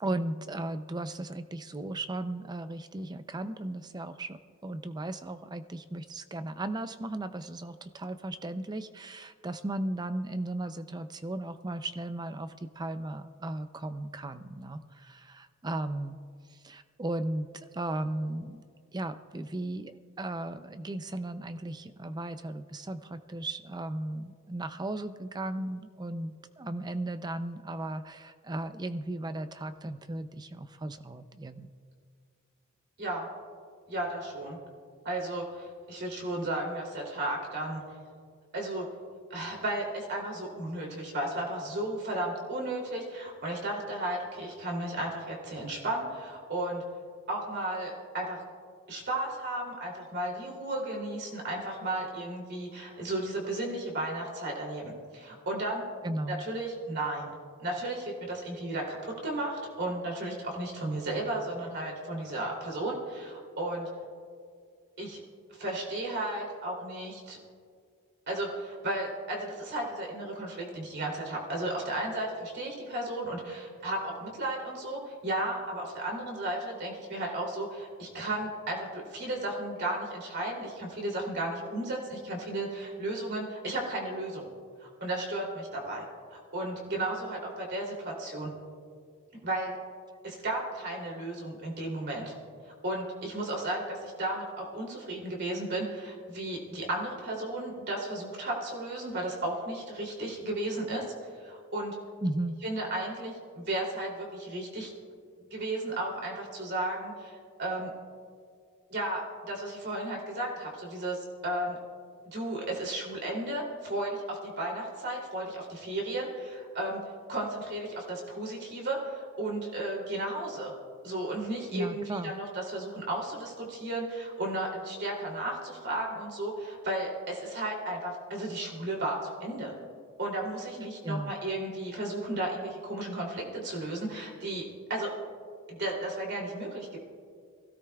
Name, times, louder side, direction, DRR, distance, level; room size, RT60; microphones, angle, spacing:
voice 1, 0.0-16.2 16.5-18.6 18.9-31.7 56.0-56.4 102.2-102.6 121.7-122.3 131.0-131.3, right 1 dB, 20° right, 11 dB, 0.4 m, -36 dB
voice 2, 33.9-34.6 35.0-37.8 38.5-38.8 39.3-46.8 47.3-48.4 48.9-55.8 56.3-57.3 57.6-63.9 65.0-65.2 65.5-67.4 68.3-84.5 84.8-86.0 86.3-88.5 89.4-89.8 90.2-92.3 92.8-101.0 101.4-101.9 102.6-104.9 105.5-107.9 108.9-111.8 112.2-117.0 117.3-120.7 121.0-129.7 130.2-134.6 134.9-135.1 135.7-137.0, right 1 dB, 50° right, -1 dB, 2.9 m, -34 dB
23.0 x 16.5 x 2.3 m, 2.1 s
head